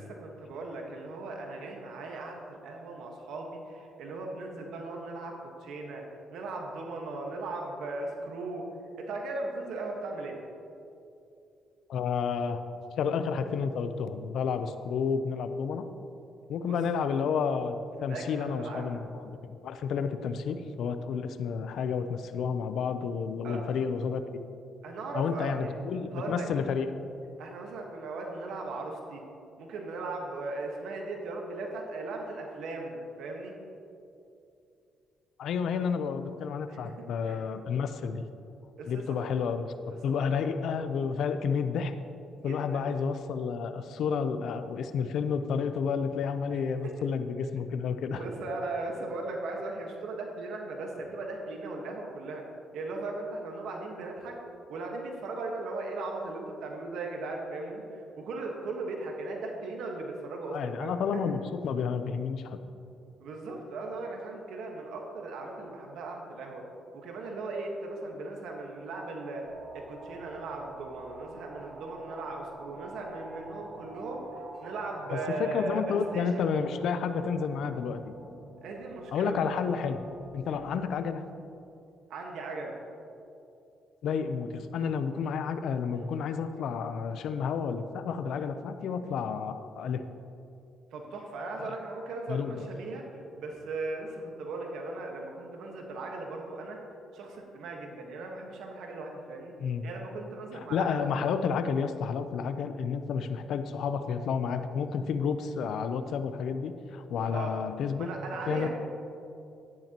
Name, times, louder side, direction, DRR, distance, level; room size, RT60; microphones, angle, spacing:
voice 1, 0.0-6.0 6.3-8.7 8.9-10.4 16.7-16.8 17.9-18.9 23.4-23.6 24.8-25.7 26.1-26.5 27.4-29.2 29.6-33.5 36.7-36.9 37.2-37.4 38.8-39.2 39.9-40.4 42.4-42.8 46.5-46.9 48.2-52.4 52.7-54.4 54.7-61.2 63.2-66.6 66.9-69.4 69.7-74.3 74.6-76.5 78.6-79.4 80.4-80.7 82.1-82.8 90.9-96.8 97.1-99.5 99.8-101.1 107.2-107.5 108.0-108.7, right 2 dB, 80° right, 1 dB, 1.4 m, -38 dB
voice 2, 11.9-12.6 13.0-15.9 16.5-17.8 18.0-24.4 25.1-26.9 35.4-38.2 38.9-39.7 40.0-42.0 42.4-48.2 60.5-62.6 75.1-78.1 79.1-80.0 80.3-81.2 84.0-90.0 91.6-91.8 92.3-92.7 99.6-99.9 100.5-108.1 108.5-108.7, left 6 dB, 75° left, 10 dB, 0.6 m, -31 dB
sound 1, 69.4-80.6, right 3 dB, 45° right, 1.3 m, -47 dB
12.0 x 10.5 x 3.0 m, 2.7 s
cardioid pair, 90°, 0 cm